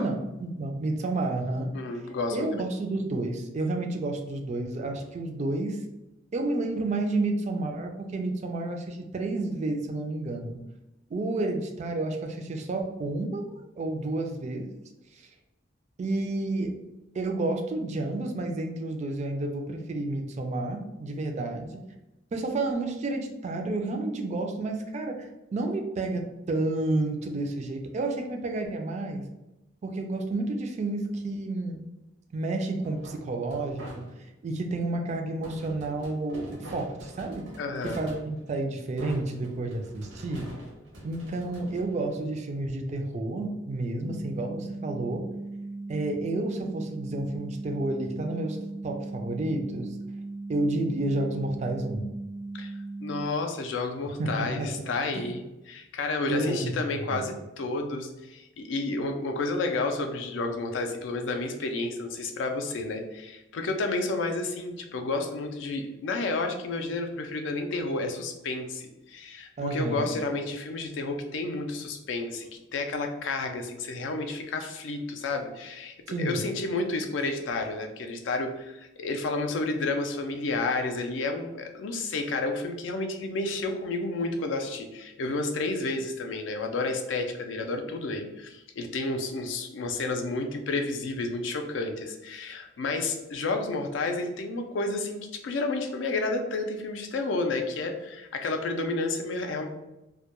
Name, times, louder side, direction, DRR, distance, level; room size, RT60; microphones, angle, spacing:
voice 1, 0.0-1.7 2.3-5.8 6.3-10.6 11.1-14.7 15.2-15.3 16.0-16.7 17.1-21.8 22.3-29.3 29.8-31.8 32.3-34.0 34.4-37.5 37.8-40.5 41.0-45.2 45.9-48.6 48.8-50.0 50.5-52.1 54.2-55.3 56.3-57.2 69.6-70.1 76.1-76.4, right 2 dB, 35° right, 4 dB, 0.3 m, -30 dB
voice 2, 1.7-2.6 37.6-38.0 52.6-52.7 53.0-99.7, left 3 dB, 75° left, 5 dB, 0.4 m, -31 dB
Duct impacts, 32.8-34.4 35.4-42.5, right 1 dB, 75° right, 0.6 m, -45 dB
sound 1, 44.0-53.2, right 2 dB, 30° left, 0.6 m, -38 dB
2.2 x 2.1 x 2.9 m, 0.96 s
head